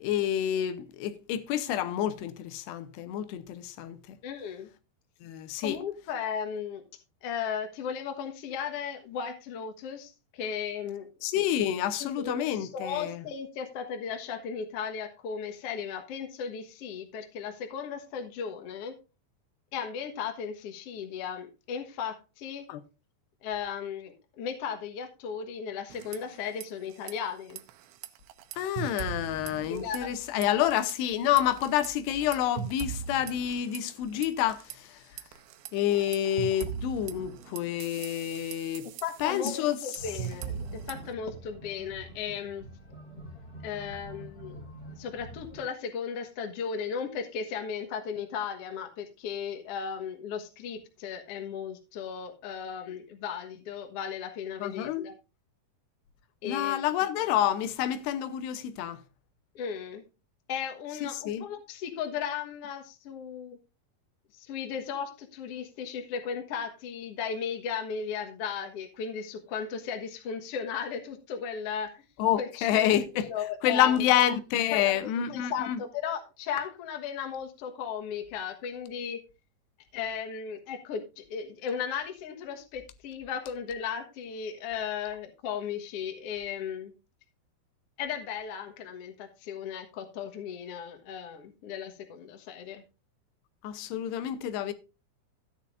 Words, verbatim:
e, e- e questo era molto interessante, molto interessante. Mm. Eh, sì, Comunque, mh, eh, ti volevo consigliare White Lotus, che sì, mh, non so assolutamente. se sia stata rilasciata in Italia come serie, ma penso di sì, perché la seconda stagione è ambientata in Sicilia e infatti Ah, ehm, metà degli attori nella seconda serie sono italiani. ah, Quindi la- interessante. Allora sì, no, ma può darsi che io l'ho vista di, di sfuggita. E È dunque, fatta penso... molto s- bene, è fatta molto bene. E, ehm, soprattutto la seconda stagione, non perché sia ambientata in Italia, ma perché ehm, lo script è molto ehm, valido, vale la pena Ah. vederla. La, E, la guarderò, mi stai mettendo curiosità. mm, è un, Sì, un po' sì. uno psicodramma su, sui resort turistici frequentati dai mega miliardari e quindi su quanto sia disfunzionale tutto quel, quel Ok, circuito. Ehm, quell'ambiente. mm, quell'ambiente mm, mm. esatto, però c'è anche una vena molto comica, quindi ehm, ecco, c- è un'analisi introspettiva con dei lati eh, comici. E, ed è bella anche l'ambientazione, ecco, a Taormina, eh, della seconda serie. Assolutamente da vedere.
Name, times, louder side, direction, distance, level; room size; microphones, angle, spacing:
voice 1, 0.0-4.2 5.2-5.8 11.2-13.2 22.7-22.8 28.6-35.0 35.7-38.9 39.2-39.8 54.6-55.1 56.4-59.0 61.0-61.4 72.2-73.3 73.6-75.8 93.6-94.7, left 11 dB, 90° left, 3.0 m, -28 dB
voice 2, 4.2-4.7 5.6-6.8 7.2-11.1 12.0-18.9 19.7-22.7 23.4-27.6 29.7-30.1 39.0-42.6 43.6-44.6 45.0-55.1 56.4-56.9 59.5-60.0 60.5-63.6 64.3-71.9 72.4-72.9 73.3-74.0 74.7-79.2 79.9-86.9 88.0-92.8, left 7 dB, 65° left, 1.5 m, -36 dB
sound 1, 25.9-26.7 26.9-27.1 27.5-30.2 30.4-30.9 31.4-34.7 35.2-41.1, right 8 dB, 80° right, 2.4 m, -40 dB
sound 2, 40.0-45.6, right 1 dB, 25° left, 2.3 m, -46 dB
13.5 x 9.8 x 2.5 m
omnidirectional pair, 4.7 m